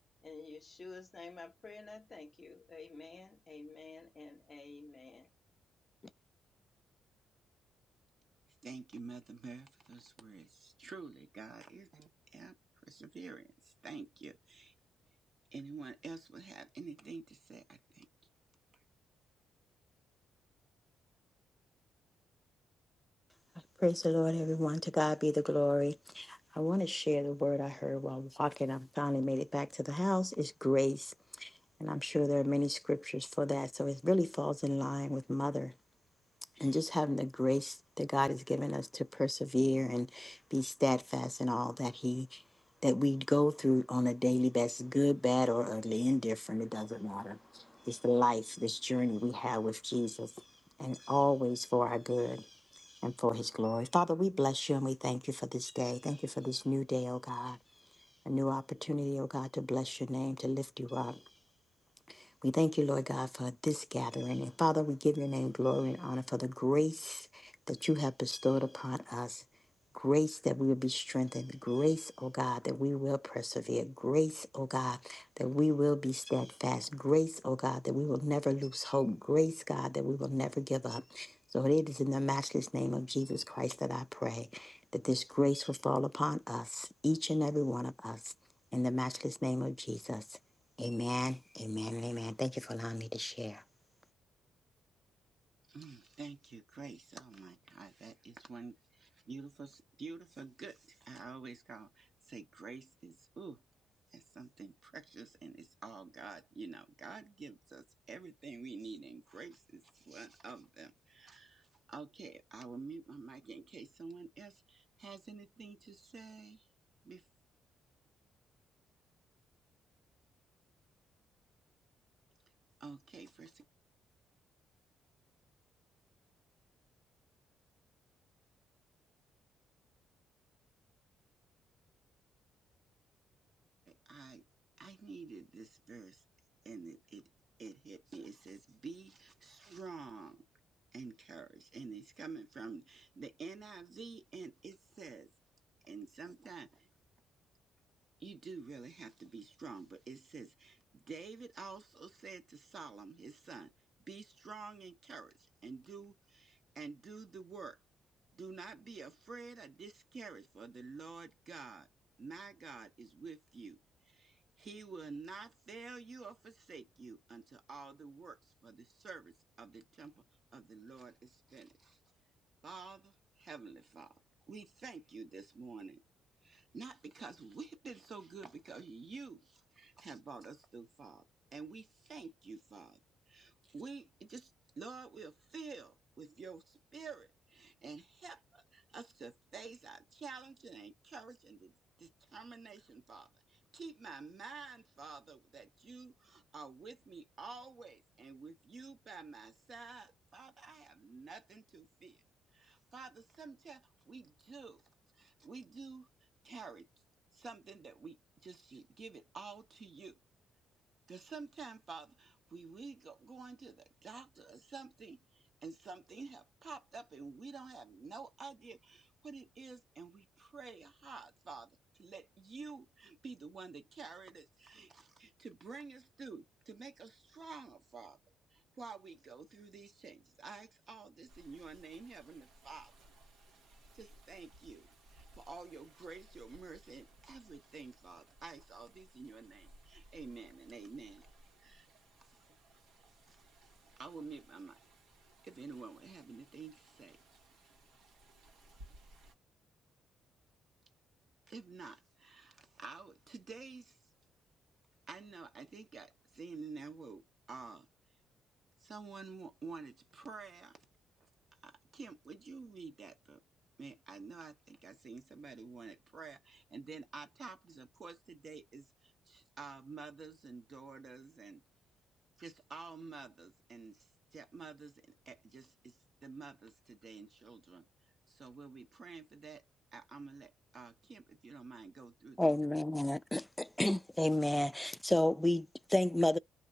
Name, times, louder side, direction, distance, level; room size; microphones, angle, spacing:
voice 1, 0.2-5.3, left 3 dB, 30° left, 0.7 m, -51 dB
voice 2, 8.6-12.6 12.8-14.7 15.5-18.1 95.7-103.6 104.1-116.7 117.0-117.3 122.8-123.7 133.9-134.5 134.8-136.2 136.6-137.3 137.6-140.4 140.9-145.3 145.8-146.9 148.2-153.7 154.1-155.3 155.6-157.8 158.3-161.9 162.2-170.2 170.5-172.0 172.6-174.2 174.5-176.0 176.4-181.2 181.5-183.0 183.3-191.7 192.0-202.2 202.5-204.8 205.1-206.1 206.4-206.9 207.3-210.2 211.1-228.2 228.5-232.9 233.9-234.9 235.1-241.3 241.6-241.9 242.2-242.4 243.3-243.7 244.0-244.8 245.4-247.2 251.5-254.0 255.1-257.9 258.8-260.8 261.6-263.4 263.8-271.6 272.4-277.9 278.3-279.6 279.9-282.5, right 4 dB, 50° right, 0.9 m, -50 dB
voice 3, 23.8-31.5 31.8-35.7 36.6-42.4 42.8-50.4 50.8-57.6 58.3-61.2 62.1-69.4 69.9-88.3 88.7-90.2 90.8-93.6 282.4-286.4, left 1 dB, 5° left, 0.3 m, -33 dB
sound 1, 231.3-249.3, right 1 dB, 85° right, 1.1 m, -62 dB
2.8 x 2.4 x 4.0 m
cardioid pair, 90°, 0 cm